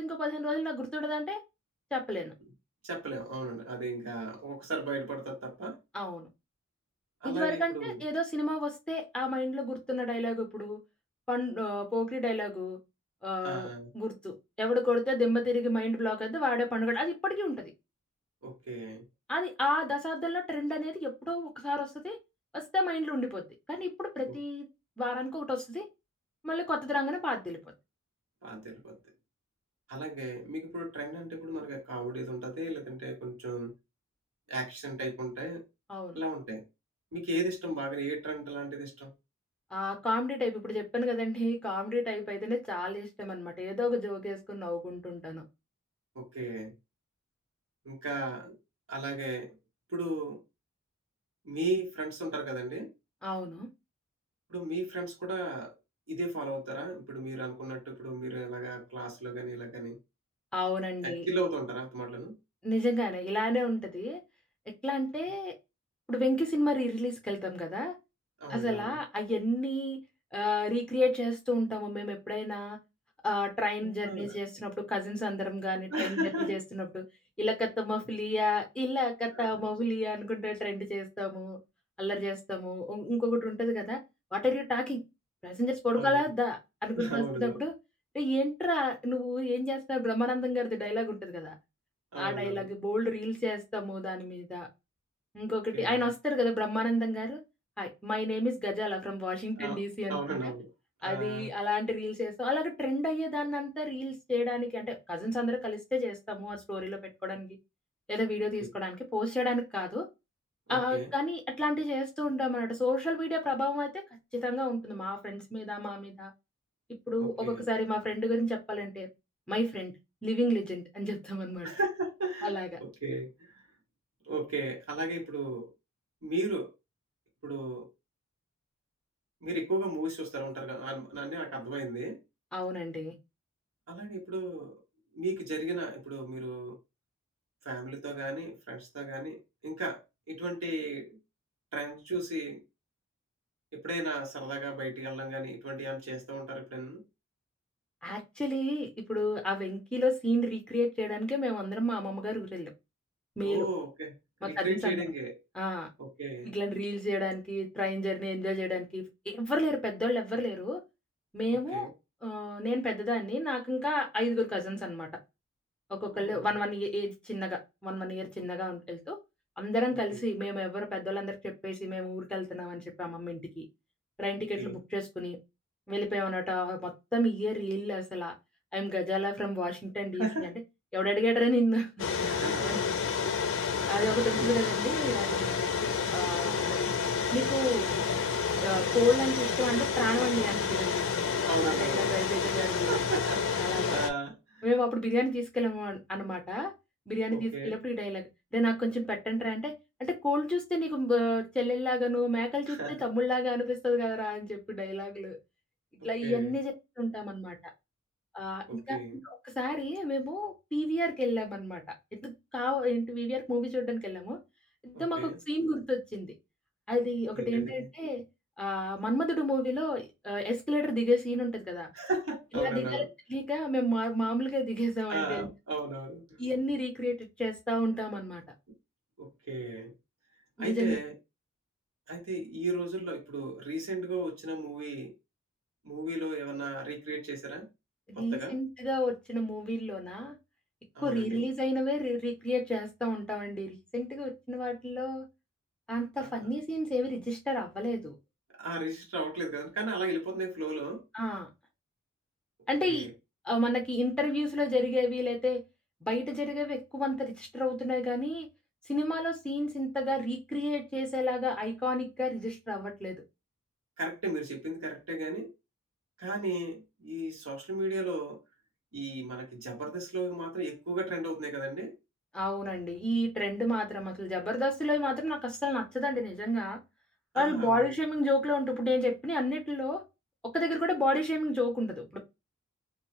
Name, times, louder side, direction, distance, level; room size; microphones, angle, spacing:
voice 1, 0.0-1.4 1.9-2.3 5.9-6.3 7.2-10.8 11.3-12.8 13.2-17.7 19.3-22.2 22.5-24.7 25.0-25.9 26.4-27.6 35.9-36.2 39.7-45.4 53.2-53.7 60.5-61.3 62.6-64.2 64.7-65.5 66.1-68.0 68.5-70.0 70.3-72.8 73.2-77.0 77.4-81.6 82.0-84.0 84.3-85.0 85.4-87.7 88.1-91.5 92.2-94.7 95.3-97.4 97.8-100.5 101.0-107.6 108.1-110.1 110.7-114.0 114.3-116.3 117.1-119.1 119.5-119.9 120.2-121.7 122.4-122.7 132.5-133.1 148.0-152.7 153.4-153.7 154.4-155.0 155.5-155.9 156.4-160.8 161.3-161.9 162.2-165.1 165.9-169.2 169.6-173.7 174.2-175.4 175.9-178.3 178.7-180.6 180.9-182.1 182.7-182.8 183.9-185.6 186.1-187.0 187.3-188.0 188.6-191.0 191.6-193.0 193.6-194.0 194.6-196.7 197.1-199.7 200.0-205.4 206.0-207.6 208.3-209.0 209.2-211.8 212.1-214.4 214.8-216.3 216.9-218.2 218.6-221.9 222.5-223.0 223.3-225.5 226.4-228.4 230.6-231.0 238.1-240.4 241.0-245.3 245.9-248.2 251.1-251.5 252.7-253.1 253.5-255.6 256.0-258.5 258.9-263.2 272.3-276.8 277.3-280.0 280.4-282.2, left 1 dB, 5° left, 0.6 m, -31 dB
voice 2, 2.8-5.8 7.2-8.0 13.4-13.9 18.4-19.0 24.3-24.4 28.4-29.0 29.9-33.7 34.5-35.6 36.1-36.6 37.1-39.1 46.1-46.7 47.8-48.6 48.9-49.6 49.9-50.4 51.4-52.9 54.5-55.7 56.1-60.0 61.0-62.4 68.4-68.9 73.8-74.4 75.9-76.6 79.3-79.6 85.9-86.2 87.0-87.6 92.1-92.7 95.7-96.0 99.6-99.8 100.1-100.7 101.0-101.5 110.7-111.1 117.2-117.6 121.6-122.5 122.8-123.5 124.3-125.7 126.2-126.7 127.4-127.9 129.4-132.2 133.9-134.8 135.1-136.8 137.6-140.0 140.3-141.2 141.7-142.6 143.7-147.0 153.4-154.1 154.4-155.4 156.0-156.5 161.7-161.9 166.1-166.5 170.1-170.2 174.6-174.8 180.2-180.5 182.2-183.1 184.0-184.5 191.5-192.1 192.9-194.7 197.3-197.8 202.7-202.9 206.2-206.5 208.6-209.2 214.9-215.4 217.3-217.9 221.9-223.0 225.1-226.4 229.2-229.9 230.6-231.1 232.1-235.1 235.8-237.7 238.2-238.6 240.9-241.5 246.2-246.5 248.6-251.0 252.9-253.1 264.0-265.5 266.2-268.4 268.9-271.9 277.3-277.9, right 2 dB, 75° right, 1.1 m, -35 dB
sound 1, 182.0-194.1, left 6 dB, 65° left, 0.4 m, -29 dB
2.7 x 2.0 x 2.9 m
head